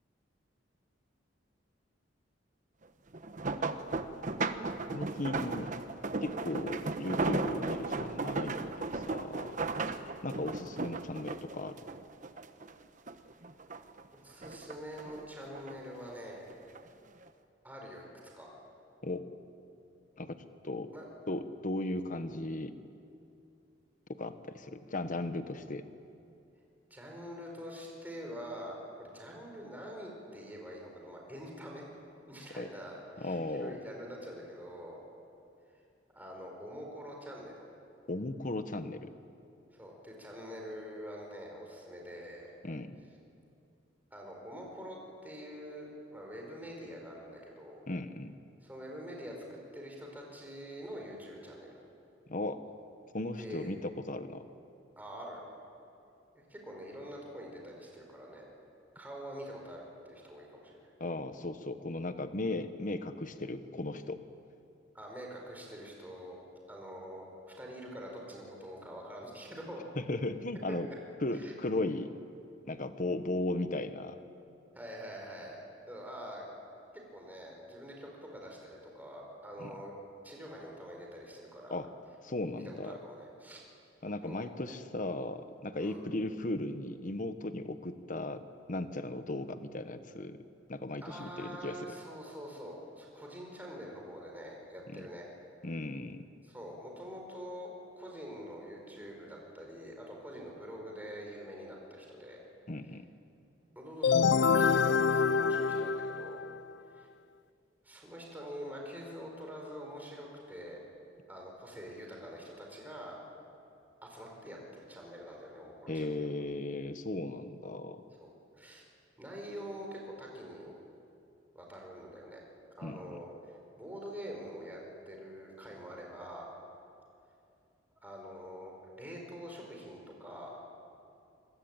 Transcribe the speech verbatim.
วิธี結構有料なんかおすすめのチャンネルとかある？おすすめのチャンネルはね、あるよ、いくつか。お、なんかちょっとどう、どういう感じとかあったりする？じゃあジャンルとして。ジャンルとしては、これジャンル何って言えばいいのかな、まあ、エンタメみたいな広いジャンルになっちゃうんだけど、あの、おもころチャンネル。おもころチャンネル。そうっていうチャンネルはね、おすすめで、うん、あの、おもころっていう、まあ、ウェブメディアがあるんだけど、うんうん、そのウェブメディア作ってる人たちの YouTube チャンネル。あ、この人見たことあるな。あ、ある。結構ね、いろんなところに出たりしてるからね、顔は見たことあるっていう人多いかもしれない。ああ、そうそう、このなんか目、目隠してるこの人。あ、目隠してる人、あの、ふたりいるからどっちのことかわからんけどあのく黒いなんか棒、棒みたいな。はいはいはい。ああ、結構ね、自分で曲とか出したりとか、あの、地上波にもたまに出たりしてるから、あ、そうなんだ。見たことあるかもね。なんか毎年さ、なんかエイプリルフールに妹に送ったなんちゃらの動画みたいなやつ、なんか毎年見てる気がする。そうそうそう。個人チャンネルの方でね、やってるね。うん。そう、もともと個人の YouTube だったり、あと個人のブログで有名になった人で、うんうん。もともと面白い人なんだけど、その人に負けず劣らず面白くて、あの個性豊かな人たちが集まってやってるチャンネルなんだよね、もうこれ。へえ、そうなんだ。そう。内容も結構多岐にわたるんだよね。あの、ボードゲームをやってる回もあれば、あの、冷凍食品とか、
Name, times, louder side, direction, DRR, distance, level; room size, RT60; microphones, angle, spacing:
sound 1, 3.1-12.7 13.1-14.0 14.4-15.8 16.5-16.8 17.2-17.3, right 3 dB, 45° right, 1.1 m, -36 dB
voice 1, 4.9-5.7 6.2-9.6 10.2-11.7 19.0-19.2 20.2-20.9 21.3-22.8 24.1-25.8 32.6-32.7 33.2-33.8 38.1-39.1 42.6-42.9 47.9-48.4 52.3-52.6 53.1-54.4 61.0-64.2 70.0-70.9 71.2-72.1 72.7-74.2 79.6-79.7 81.7-81.9 82.2-83.0 84.0-88.4 88.7-90.4 90.7-91.8 94.9-95.0 95.6-96.2 102.7-103.1 115.9-118.0 122.8-123.2, left 2 dB, 45° left, 10 dB, 1.2 m, -36 dB
voice 2, 14.1-16.5 17.6-18.1 18.3-18.5 20.9-21.0 26.9-31.8 32.3-35.0 36.1-37.5 39.7-42.5 44.1-45.0 45.2-47.8 48.6-51.8 53.4-53.7 55.0-55.4 56.3-58.5 58.9-60.8 64.9-66.4 66.7-67.3 67.6-69.8 71.3-71.5 74.7-75.6 75.9-76.5 77.1-79.9 80.2-81.8 82.6-83.6 84.2-84.7 85.8-86.0 91.0-95.3 96.4-102.4 103.7-106.4 106.9-107.1 107.8-110.8 111.3-113.2 114.0-116.2 118.2-118.3 118.6-118.8 119.2-120.7 121.5-122.4 122.8-126.5 128.0-130.6, equal, 10° right, 0 dB, 4.7 m, -45 dB
sound 2, 104.0-106.7, left 5 dB, 65° left, 0.5 m, -26 dB
27.0 x 22.0 x 9.0 m, 2.6 s
head